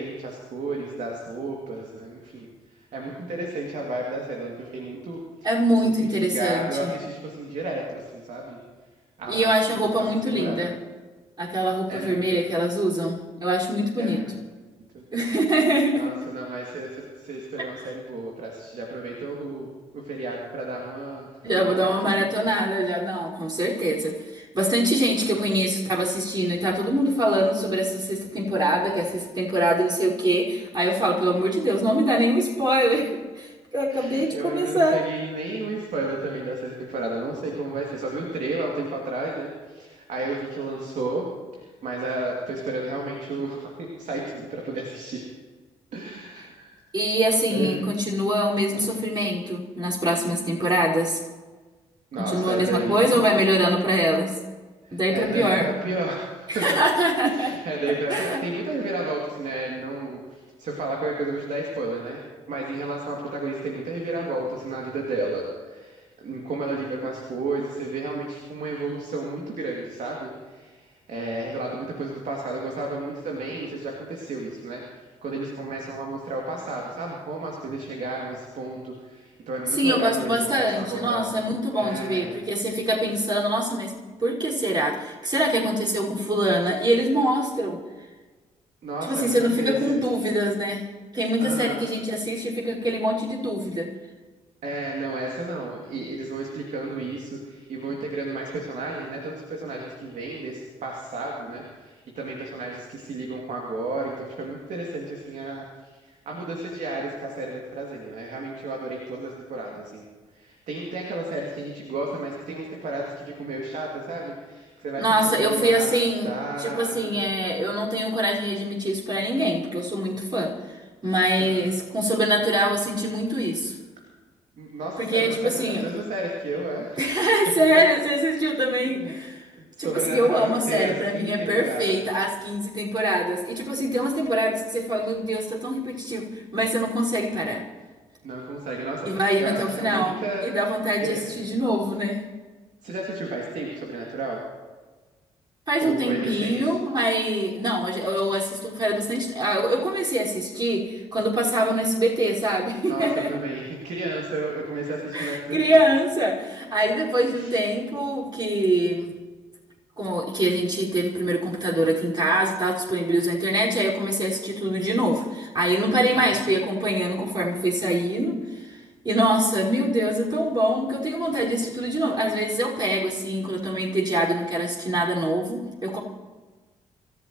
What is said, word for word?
diferente as cores das roupas, né? Enfim. É muito interessante a vibe da série, eu fiquei muito... É muito interessante. Eu assisti, tipo assim, direto, assim, sabe? Ah, e eu acho a roupa muito linda. Aquela roupa é. vermelha que elas usam, eu acho muito bonito. É. Nossa, não, mas você escolheu uma série boa pra assistir. Já aproveitou o, o feriado pra dar uma... Já vou dar uma maratonada, já não, com certeza. Bastante gente que eu conheço estava assistindo e tá todo mundo falando sobre essa sexta temporada, que é a sexta temporada não sei o quê. Aí eu falo, pelo amor de Deus, não me dá nenhum spoiler. Eu acabei de eu começar. Eu não peguei nenhum spoiler também da sexta temporada, eu não sei como vai ser. Só vi o trailer há um tempo atrás, né? Aí eu vi que lançou, mas uh, tô esperando realmente o site pra poder assistir. E assim, hum. continua o mesmo sofrimento nas próximas temporadas? Nossa, continua a mesma é coisa ou vai melhorando pra elas? Daí pra é pior? É pra pior. é daí pra pior. Tem muitas reviravoltas, né? Não, se eu falar qualquer coisa eu vou te dar spoiler, né? Mas em relação à protagonista tem muita reviravolta assim, na vida dela. Em como ela lida com as coisas, você vê realmente uma evolução muito grande, sabe? É, relata muita coisa do passado. Eu gostava muito também, não sei se já aconteceu isso, né? Quando eles começam a mostrar o passado, sabe? Como as coisas chegaram nesse ponto. Então, é Sim, eu gosto bastante. Nossa, é muito bom de ver, porque você fica pensando, nossa, mas por que será? O que será que aconteceu com fulana? E eles mostram. Nossa, tipo assim, você não fica com dúvidas, né? Tem muita ah. série que a gente assiste e fica com aquele monte de dúvida. É, não, essa não. E eles vão explicando isso e vão integrando mais personagens, né? Tantos personagens que vêm desse passado, né? E também personagens que se ligam com agora. Então fica muito interessante, assim, a... a mudança de áreas que a série está trazendo, né? Realmente eu adorei todas as temporadas, assim. Tem, tem aquelas séries que a gente gosta, mas que tem umas temporadas que ficam meio chatas, sabe? Você vai Nossa, eu fui assim, tá? tipo assim, é, eu não tenho coragem de admitir isso pra ninguém, porque eu sou muito fã. Mas com Sobrenatural eu senti muito isso. Nossa, porque, é tipo assim... Você série que eu, é? Sério, você assistiu também? Tipo assim, eu amo a série, pra mim é perfeita, as quinze temporadas. E tipo assim, tem umas temporadas que você fala, meu Deus, tá tão repetitivo, mas você não consegue parar. Não consegue, nossa. E vai indo até o final, muita... e dá vontade de assistir de novo, né? Você já assistiu faz tempo Sobrenatural? Faz um tempinho, mas... Não, eu assisto faz bastante... Eu comecei a assistir quando passava no S B T, sabe? Nossa, também. Criança, eu comecei a assistir no S B T. Criança! Aí depois do tempo que... que a gente teve o primeiro computador aqui em casa, estava disponibilizado na internet, aí eu comecei a assistir tudo de novo. Aí eu não parei mais, fui acompanhando conforme foi saindo. E nossa, meu Deus, é tão bom que eu tenho vontade de assistir tudo de novo. Às vezes eu pego, assim, quando eu tô meio entediada e não quero assistir nada novo, eu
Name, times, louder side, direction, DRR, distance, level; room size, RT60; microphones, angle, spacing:
voice 1, 0.0-5.2 5.8-8.6 9.2-9.5 9.7-10.6 11.9-12.4 14.0-14.4 14.9-15.0 15.9-22.3 23.6-24.0 25.2-25.3 33.9-45.2 45.9-46.8 47.5-47.8 48.7-48.9 52.1-53.3 54.8-56.8 57.2-62.2 62.5-81.3 81.7-82.4 88.8-90.2 91.4-91.8 94.6-110.0 110.3-117.2 121.4-121.7 124.6-127.2 128.6-129.1 129.8-132.0 138.2-140.5 141.0-141.2 142.8-144.4 145.8-146.8 152.9-155.8 157.3-157.6 166.1-166.4, right 2 dB, 55° right, -1 dB, 2.8 m, -32 dB
voice 2, 5.4-6.9 9.3-10.7 11.4-14.2 15.1-16.0 17.8-17.9 21.4-35.0 46.9-51.2 52.2-54.3 54.9-55.7 56.5-57.5 58.1-58.4 79.8-83.9 84.2-87.8 89.1-90.8 91.1-93.9 115.0-116.3 116.6-120.5 121.0-123.7 125.0-125.8 127.0-129.4 129.8-136.3 136.5-137.6 139.0-140.1 140.4-142.2 145.7-153.3 155.1-159.1 160.0-168.7 169.0-176.0, right 1 dB, 30° right, -4 dB, 5.4 m, -24 dB
26.5 x 15.5 x 3.2 m, 1.3 s
figure-of-eight pair, 40°, 15 cm